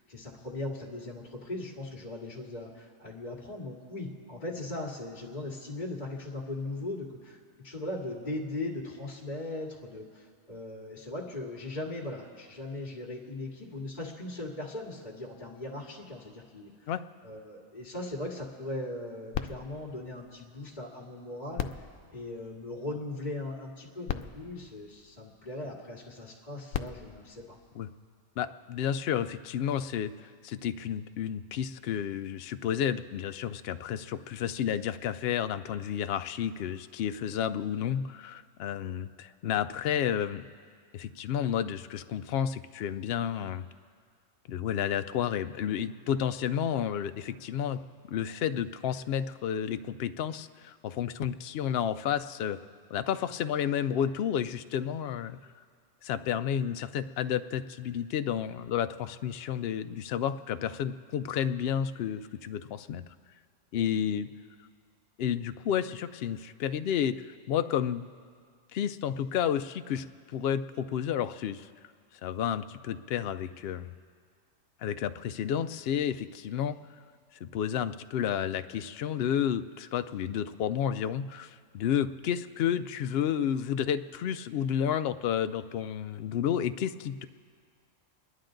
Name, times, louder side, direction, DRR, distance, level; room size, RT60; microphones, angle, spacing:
voice 1, 0.1-7.4 7.6-16.9 17.2-21.9 22.1-27.6 63.7-63.9, left 2 dB, 30° left, -4 dB, 2.0 m, -39 dB
sound 1, 19.3-21.0 21.5-23.1 23.8-23.9 24.1-25.6 26.5-28.3 29.0-29.1, left 9 dB, 85° left, 1.1 m, -40 dB
voice 2, 28.4-40.4 40.9-43.7 44.5-47.8 48.1-52.6 52.9-55.4 56.0-63.0 63.7-64.3 65.2-68.1 68.7-70.0 70.3-71.7 72.2-73.9 74.8-76.8 77.4-87.3, left 9 dB, 60° left, 11 dB, 0.7 m, -31 dB
30.0 x 11.0 x 3.9 m, 2.1 s
omnidirectional pair, 1.4 m